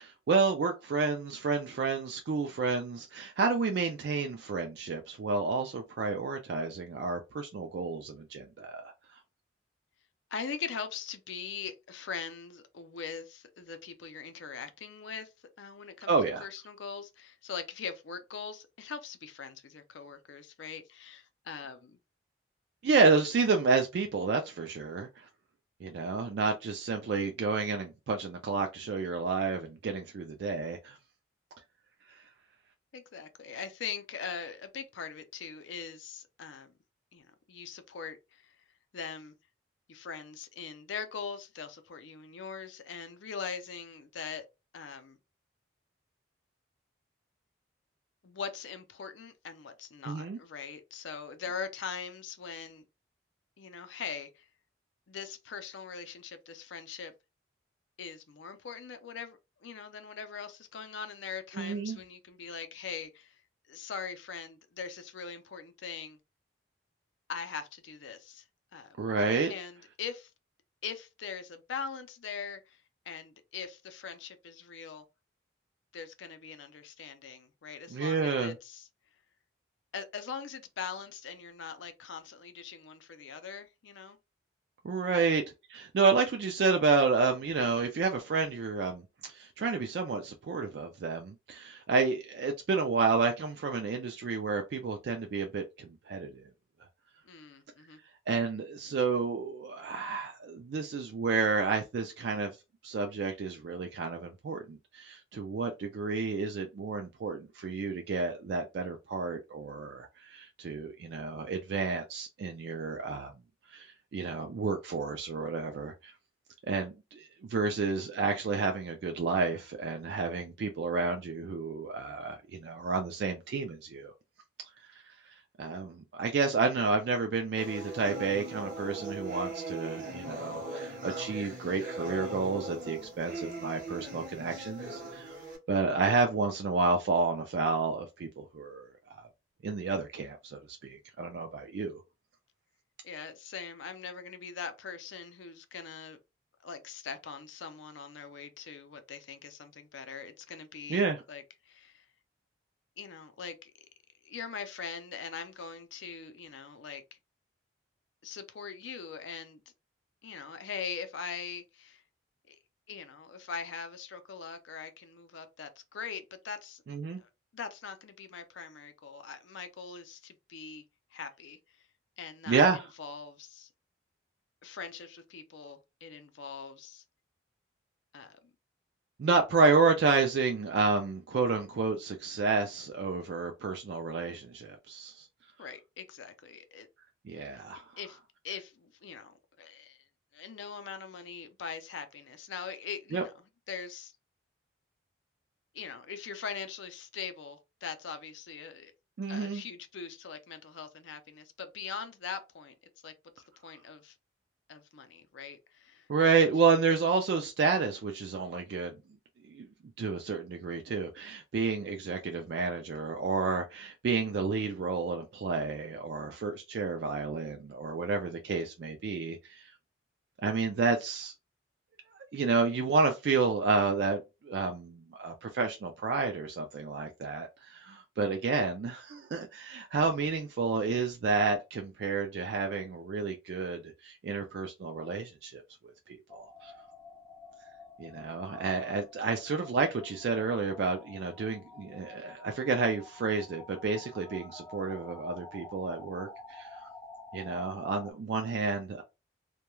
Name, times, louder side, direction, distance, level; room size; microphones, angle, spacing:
voice 1, 0.0-8.9 16.1-16.4 22.8-25.1 25.8-31.0 32.1-32.2 50.0-50.4 61.6-62.0 69.0-69.5 77.9-78.5 84.8-85.4 85.7-96.4 98.3-102.5 102.8-113.3 113.7-116.1 116.6-124.1 124.8-125.1 125.6-135.3 135.7-138.9 139.6-142.0 150.9-151.2 166.9-167.2 172.5-172.8 179.2-185.3 187.3-187.9 193.1-193.2 199.2-199.6 206.1-208.9 209.5-209.7 210.0-219.7 220.4-221.3 222.3-235.6 236.1-236.7 238.0-246.8 247.3-249.0, right 4 dB, 65° right, 0.3 m, -30 dB
voice 2, 10.3-15.3 15.6-16.1 16.4-22.0 32.9-36.7 37.1-38.6 38.9-39.3 39.9-44.4 44.7-45.2 48.2-52.9 53.6-54.5 55.1-57.1 58.0-63.4 63.7-66.2 67.3-68.4 68.7-68.9 69.5-70.3 70.8-75.0 75.9-78.9 79.9-84.2 85.1-85.3 97.2-98.0 143.0-146.2 146.6-152.0 153.0-153.7 154.2-157.0 158.2-159.6 160.2-162.0 162.5-162.6 162.9-166.8 167.1-170.8 171.1-171.6 172.2-173.7 174.6-177.0 178.1-178.4 185.6-186.9 187.5-187.6 188.0-188.2 188.4-190.0 190.3-193.3 193.7-194.1 195.7-198.9 199.3-202.7 203.0-204.2 204.7-206.1, left 6 dB, 85° left, 0.4 m, -42 dB
sound 1, 127.6-135.6, right 2 dB, 45° right, 0.8 m, -40 dB
sound 2, 236.3-248.1, left 3 dB, 15° left, 0.3 m, -50 dB
2.2 x 2.2 x 2.9 m
head